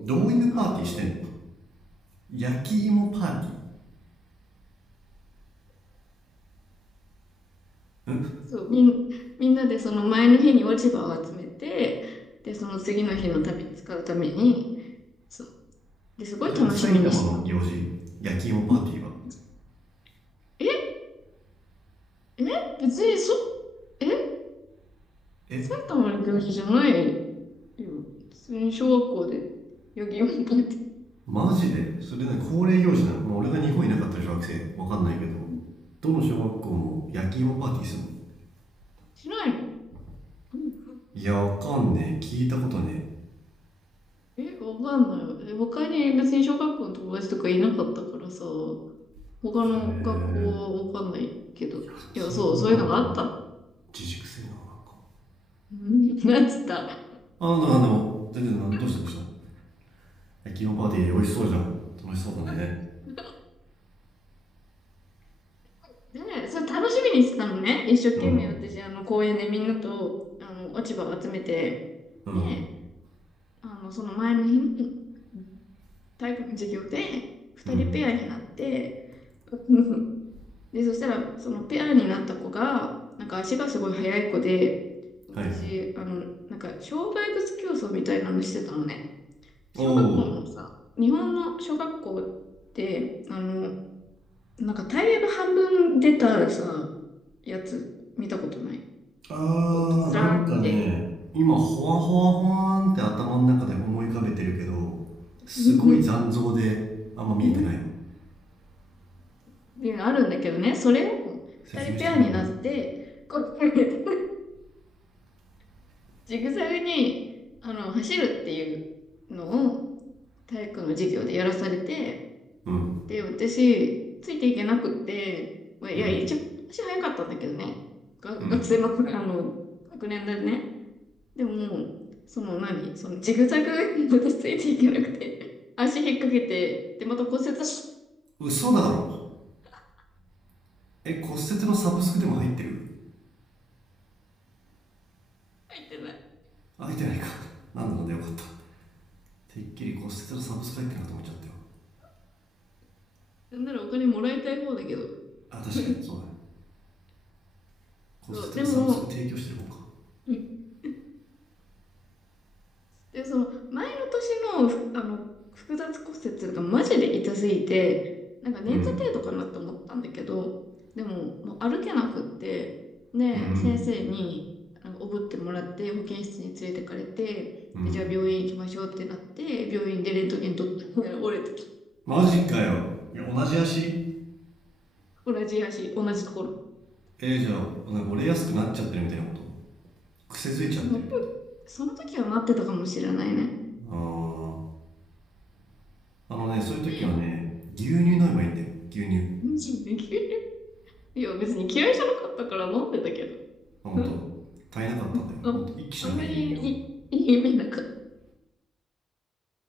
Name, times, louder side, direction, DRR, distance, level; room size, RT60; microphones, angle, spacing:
voice 1, 0.0-1.3 2.3-3.6 8.1-8.3 16.5-17.9 18.2-19.0 25.5-25.7 31.3-35.5 36.0-38.1 41.1-43.0 49.6-50.5 51.9-53.1 53.9-54.8 57.4-59.3 60.4-61.7 62.0-62.8 68.2-68.4 72.3-72.6 77.7-78.0 85.3-85.7 89.7-90.3 99.3-101.0 101.3-105.0 105.5-106.9 107.2-107.8 111.7-112.3 122.7-123.0 125.9-126.2 128.4-128.6 138.4-139.2 141.0-142.8 146.8-147.5 147.7-148.5 149.5-151.6 155.5-156.2 158.3-159.8 168.7-169.0 173.3-173.7 177.7-178.0 182.1-184.0 187.2-189.5 190.3-191.0 193.8-194.6 196.3-199.3 203.8-204.2 204.7-205.6 205.9-206.7, right 2 dB, 80° right, 2 dB, 0.5 m, -26 dB
voice 2, 0.6-1.1 8.5-12.2 12.4-13.6 13.9-14.6 16.2-17.2 18.7-18.8 19.2-19.3 20.6-20.8 22.4-23.4 24.0-24.3 25.7-27.1 27.8-28.0 28.5-29.4 30.0-30.7 35.5-35.6 39.2-39.7 40.5-41.0 44.4-47.9 48.1-48.8 49.4-51.3 51.6-51.8 52.2-53.3 55.7-56.9 58.7-58.8 62.5-62.6 63.2-63.3 66.1-70.1 70.4-71.7 72.3-72.6 73.6-74.9 75.3-75.4 76.2-77.2 77.7-78.9 79.7-80.0 80.7-82.9 83.2-84.7 85.3-89.0 90.2-90.3 90.6-90.7 91.0-92.2 92.7-93.7 94.6-96.9 97.5-97.8 98.2-98.8 99.7-100.7 105.6-106.1 107.4-107.6 109.8-111.4 111.7-112.9 113.3-114.2 116.3-117.1 117.6-118.8 119.3-119.8 120.5-122.1 123.1-123.9 124.2-125.5 125.8-126.4 126.7-127.7 128.2-129.5 130.0-130.6 131.4-131.8 132.4-135.3 135.8-136.7 137.0-137.8 145.7-146.2 153.5-155.1 155.7-155.9 158.3-159.0 160.3-160.4 160.8-160.9 163.1-165.2 165.7-167.9 168.4-170.5 171.0-172.7 173.1-174.4 174.8-177.4 177.8-181.4 185.3-186.5 190.8-191.2 191.7-193.5 196.9-197.2 199.4-200.4 201.2-203.2 203.9-204.1 205.1-205.6 206.0-206.7 207.1-207.8, left 3 dB, 55° left, 5 dB, 0.5 m, -26 dB
3.9 x 2.1 x 2.9 m, 0.94 s
supercardioid pair, 45°, 0 cm